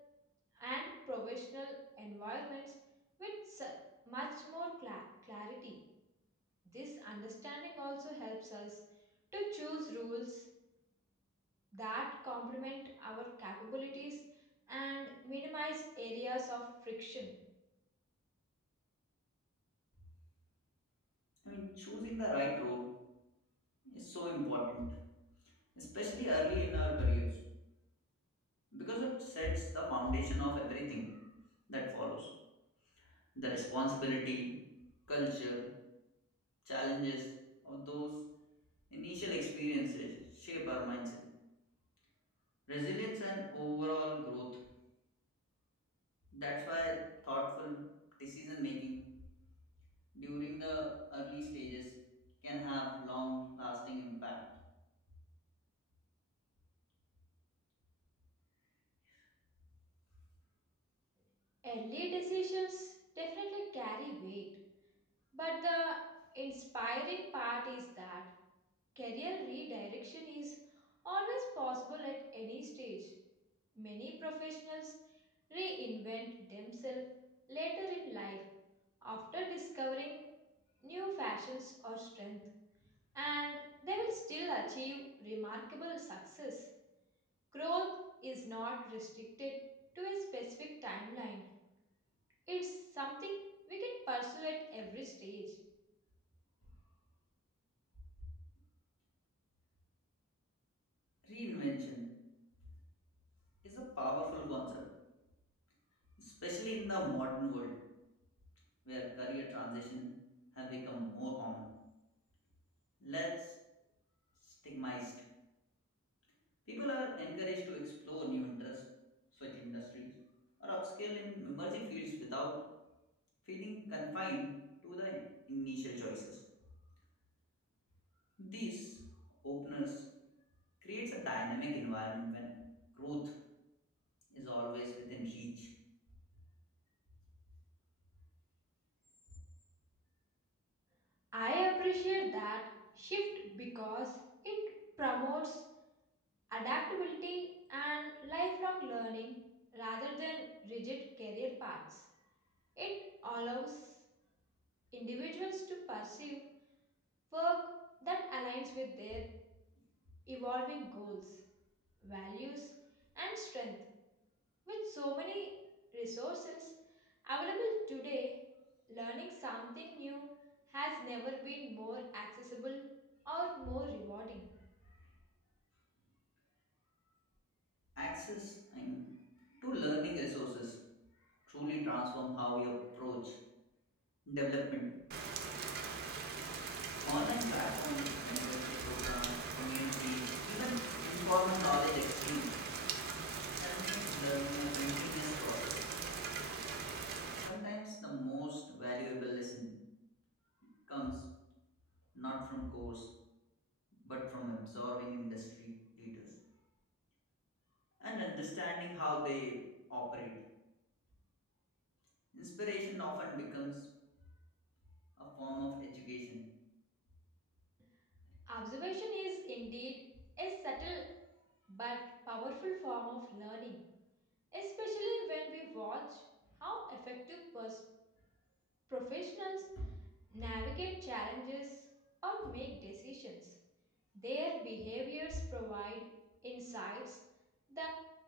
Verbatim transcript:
and professional environments with su- much more cla- clarity. This understanding also helps us to choose rules that complement our capabilities and minimize areas of friction. I mean, choosing the right role is so important, especially early in our careers, because it sets the foundation of everything that follows. The responsibility, culture, challenges of those initial experiences shape our mindset, resilience, and overall growth. That's why thoughtful decision making during the early stages can have long lasting impact. Early decisions definitely carry weight, but the inspiring part is that career redirection is always possible at any stage. Many professionals reinvent themselves later in life after discovering new fashions or strength, and they will still achieve remarkable success. Growth is not restricted to a specific timeline, it's something we can pursue at every stage. Reinvention is a powerful concept, especially in the modern world where career transition have become more common, less stigmatized. People are encouraged to explore new interests, switch industries, or upscale in emerging fields without feeling confined to the initial choices. These openers creates a dynamic environment when growth is always within reach. I appreciate that shift because it promotes adaptability and lifelong learning rather than rigid career paths. It allows individuals to pursue work that aligns with their evolving goals, values, and strength. With so many resources available today, learning something new has never been more accessible or more rewarding. Access I mean, to learning resources truly transform how we approach development. Online platforms, mentorship programs, communities, even informal knowledge exchange has made learning a continuous process. Sometimes the most valuable lesson comes not from course but from absorbing industry leaders and understanding how they operate. Inspiration often becomes a form of education. Observation is indeed a subtle but powerful form of learning, especially when we watch how effective pers- professionals navigate challenges or make decisions. Their behaviors provide insights that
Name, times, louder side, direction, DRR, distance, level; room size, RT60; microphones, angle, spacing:
voice 1, 0.6-2.7 3.2-3.7 4.1-5.0 5.3-5.8 6.7-8.8 9.3-10.4 11.7-14.2 14.7-17.3 61.6-64.5 65.3-66.0 66.3-68.2 69.0-70.5 71.0-73.1 73.8-74.9 75.5-77.0 77.5-78.4 79.0-80.2 80.8-82.4 83.1-86.7 87.5-88.0 88.2-89.5 89.9-91.4 92.5-93.4 93.7-95.6 141.3-142.6 143.0-144.2 144.4-144.6 145.0-145.6 146.5-149.4 149.7-152.0 152.8-153.0 153.2-153.9 154.9-156.4 157.3-157.7 158.0-159.2 160.3-161.4 162.0-162.7 163.1-163.8 164.7-165.5 165.9-166.7 167.2-168.3 168.9-170.3 170.7-172.9 173.2-174.4 218.5-220.0 220.4-221.1 221.7-222.0 222.3-223.8 224.5-226.2 226.6-227.8 228.9-229.7 230.3-231.7 232.2-233.5 234.2-236.1 236.4-237.2 237.7-237.9, right 1 dB, 15° right, -2 dB, 0.9 m, -41 dB
voice 2, 21.4-22.9 23.8-25.0 25.8-27.4 28.7-31.2 31.7-32.3 33.3-34.6 35.1-35.7 36.7-37.3 37.6-38.2 38.9-41.2 42.7-44.6 46.3-47.8 48.2-49.1 50.1-51.9 52.4-54.4 101.2-102.1 103.6-104.9 106.2-107.8 108.8-110.1 110.5-111.7 113.0-113.5 114.6-115.1 116.7-118.8 119.3-120.1 120.6-122.6 123.5-124.6 124.8-125.2 125.5-126.4 128.4-129.0 129.4-130.0 130.8-132.6 133.0-133.3 134.3-135.7 178.0-179.1 179.6-180.8 181.5-183.4 184.3-184.9 187.0-192.6 193.6-195.8 197.4-199.7 200.9-201.2 202.1-203.1 204.0-206.3 208.0-209.6 209.9-210.3 212.3-213.9 215.2-216.5 229.8-229.9 230.6-230.7, equal, 85° left, -4 dB, 1.4 m, -40 dB
Rain, 185.1-197.5, right 5 dB, 45° right, 0.4 m, -41 dB
7.0 x 2.6 x 2.3 m, 0.96 s
head